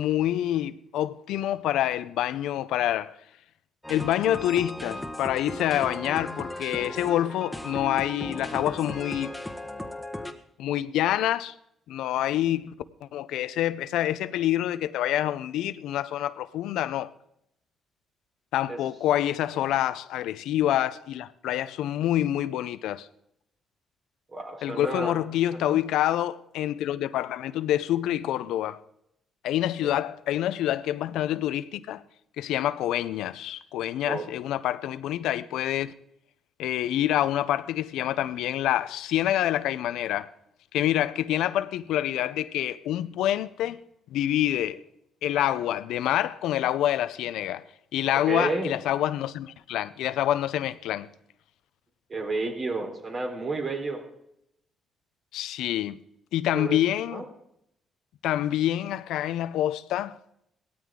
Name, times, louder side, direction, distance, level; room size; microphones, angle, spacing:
voice 1, 0.0-3.1 3.9-9.4 10.6-11.6 11.9-12.7 13.0-17.1 18.5-23.1 24.6-28.8 29.4-32.0 32.4-35.9 36.6-40.3 40.7-43.8 44.1-44.8 45.2-47.6 47.9-51.1 55.3-56.0 56.3-57.2 58.2-60.2, left 12 dB, 85° left, 0.5 m, -27 dB
sound 1, 3.8-10.3, left 1 dB, ahead, 1.5 m, -36 dB
voice 2, 24.3-25.2 25.6-25.8 29.8-29.9 34.1-34.2 48.2-48.7 52.1-54.0 56.5-56.8 57.1-57.2, right 3 dB, 40° right, 3.5 m, -31 dB
17.5 x 12.5 x 3.7 m
cardioid pair, 90°, 0 cm